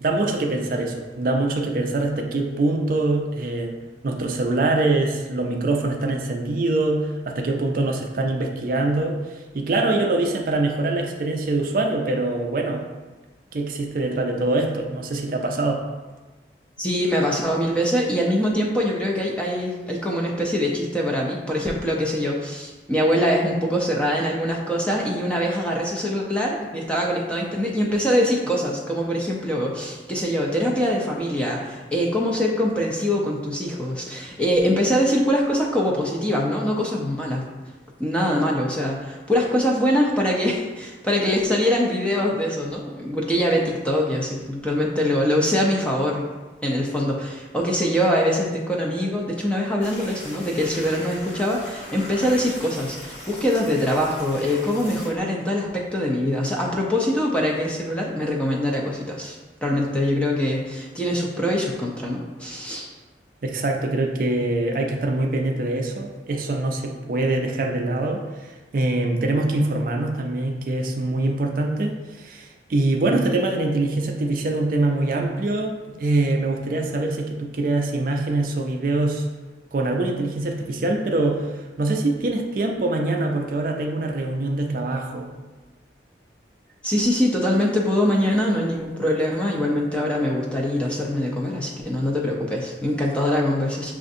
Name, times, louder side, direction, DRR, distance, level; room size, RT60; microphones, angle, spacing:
voice 1, 0.0-3.7 4.0-12.8 13.5-15.8 63.4-79.3 79.7-85.3, right 2 dB, 50° right, 2 dB, 0.4 m, -24 dB
voice 2, 16.8-37.4 38.0-46.3 46.6-59.4 59.6-62.9 86.8-93.9, equal, 5° left, -2 dB, 0.5 m, -23 dB
sound 1, 49.8-55.1, left 1 dB, 40° left, 1.2 m, -39 dB
6.2 x 2.5 x 2.6 m, 1.2 s
head